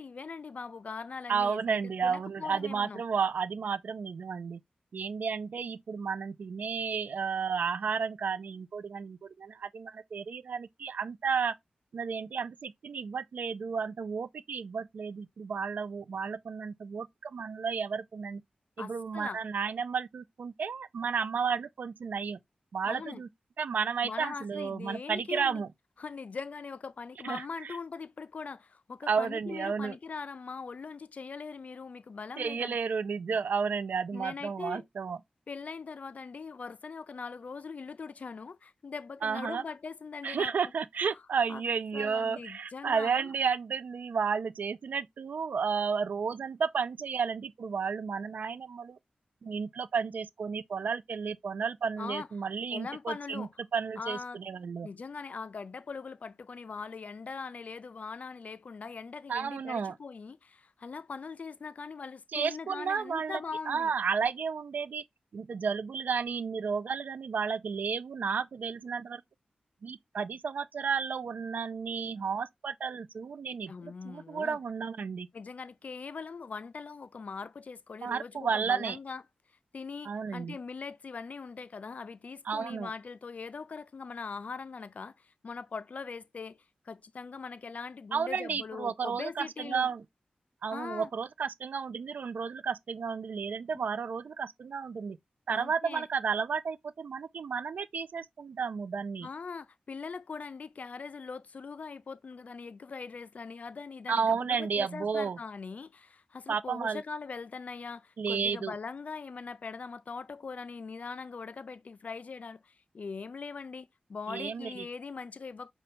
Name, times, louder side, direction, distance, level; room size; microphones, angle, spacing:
voice 1, 0.0-3.0 18.8-19.4 22.8-23.2 24.0-25.6 26.0-32.8 34.1-34.8 35.5-40.7 41.5-41.6 41.9-43.3 52.0-52.3 52.7-53.5 54.0-54.4 54.8-63.9 73.7-74.6 75.3-79.2 79.7-89.9 90.7-91.1 93.7-93.9 95.5-96.1 99.2-115.7, left 5 dB, 55° left, 0.4 m, -41 dB
voice 2, 1.3-4.6 4.9-11.5 11.9-18.4 18.8-22.4 22.7-23.3 23.6-25.7 27.2-27.8 29.1-30.0 32.4-35.2 39.2-39.6 40.2-49.0 49.4-54.9 59.3-59.9 62.3-63.4 63.7-65.0 65.3-69.2 69.8-75.3 78.0-79.0 80.0-80.6 82.5-82.9 88.1-90.0 90.6-95.2 95.5-99.3 104.1-105.4 106.5-107.0 108.2-108.8 114.3-114.9, right 6 dB, 75° right, 0.3 m, -32 dB
5.1 x 2.3 x 4.2 m
wide cardioid pair, 95°, 3 cm